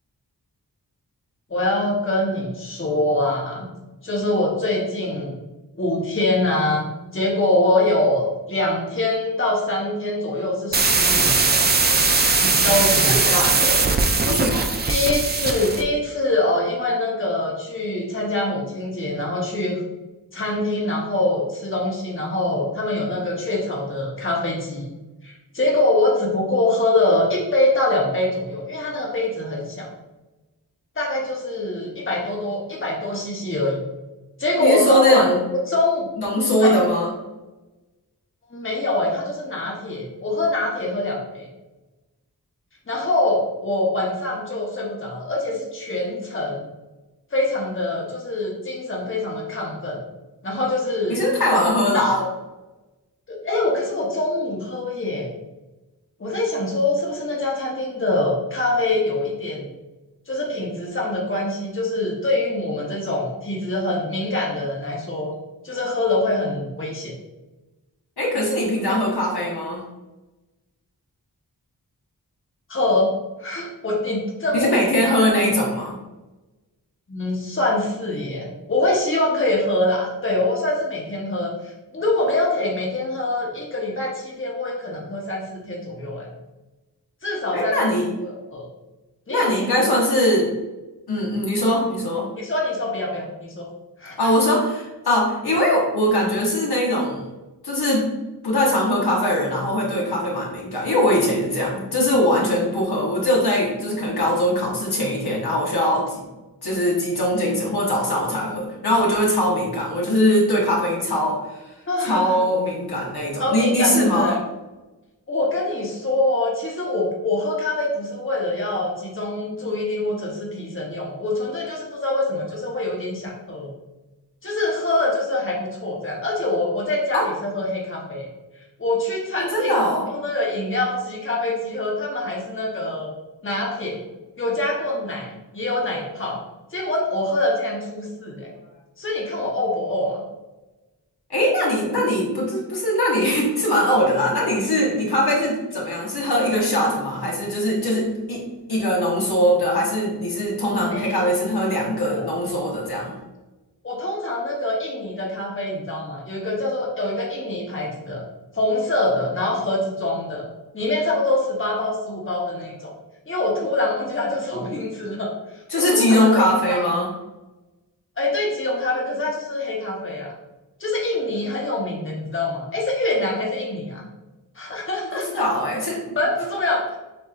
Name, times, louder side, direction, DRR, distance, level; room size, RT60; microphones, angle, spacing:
voice 1, 1.5-3.7 4.0-5.3 5.7-6.9 7.1-11.6 12.4-13.2 14.9-19.8 20.3-24.9 25.2-29.9 31.0-33.8 34.4-35.3 35.7-36.1 36.6-36.8 38.5-41.5 42.9-46.6 47.3-50.0 50.4-51.2 51.9-52.3 53.3-55.3 56.2-59.7 60.3-65.3 65.6-67.1 68.9-69.1 72.7-75.3 77.1-86.3 87.2-87.8 88.2-88.7 89.3-89.9 92.4-93.7 94.0-94.2 111.9-112.4 113.4-114.4 115.3-123.7 124.4-128.3 128.8-133.1 133.4-134.0 134.4-136.4 136.7-138.5 139.0-140.2 150.9-151.3 152.1-152.3 153.8-158.2 158.5-160.5 160.7-162.9 163.3-166.9 168.2-170.3 170.8-174.1 174.5-175.4 176.2-177.0, left 2 dB, 30° left, -2 dB, 1.0 m, -24 dB
sound 1, 10.7-15.9, right 4 dB, 25° right, 0.4 m, -19 dB
voice 2, 13.0-13.8 14.2-14.7 34.6-35.4 36.2-37.1 51.1-52.2 68.2-69.8 74.5-76.0 87.5-88.1 89.3-90.5 91.1-92.3 94.2-97.2 97.6-98.0 98.4-106.2 106.6-111.4 112.0-114.3 127.1-127.3 129.4-130.1 141.3-148.4 148.7-153.1 165.7-167.1 175.4-176.2, left 1 dB, 70° left, -3 dB, 1.2 m, -21 dB
6.9 x 2.6 x 2.5 m, 1.1 s
wide cardioid pair, 65°, 39 cm